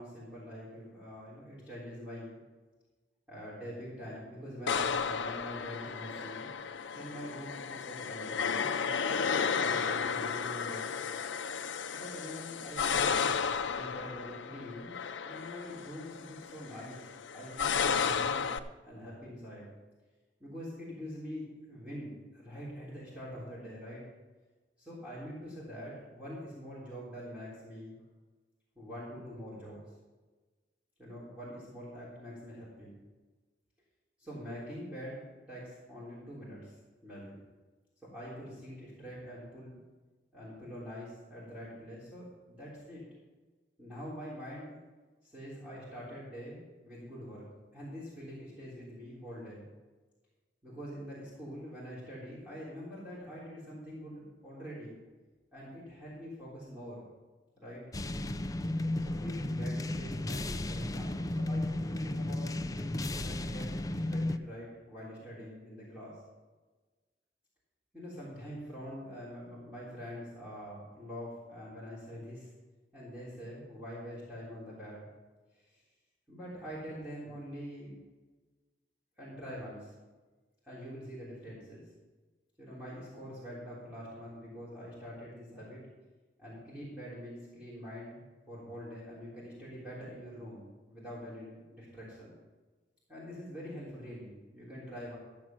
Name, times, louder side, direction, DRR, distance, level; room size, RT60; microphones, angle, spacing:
voice 1, 0.0-2.4 3.3-6.5 6.9-8.9 9.6-10.9 11.9-13.1 13.7-14.9 15.2-18.5 18.8-19.7 20.4-24.0 24.8-28.0 28.7-29.9 31.0-32.9 34.2-35.2 35.5-36.7 37.0-37.4 38.0-39.8 40.3-43.0 43.8-44.7 45.2-47.4 47.7-49.6 50.6-55.0 55.5-57.1 57.6-57.8 59.0-66.2 67.9-72.5 72.9-75.1 75.5-75.8 76.3-78.0 79.2-79.9 80.6-81.9 82.6-85.8 86.4-88.2 88.5-92.3 93.1-95.2, equal, 5° right, -9 dB, 3.4 m, -45 dB
sound 1, 4.7-18.6, left 6 dB, 90° left, 0.6 m, -33 dB
sound 2, 57.9-64.4, left 1 dB, 20° left, 0.5 m, -34 dB
13.5 x 7.5 x 6.1 m, 1.3 s
head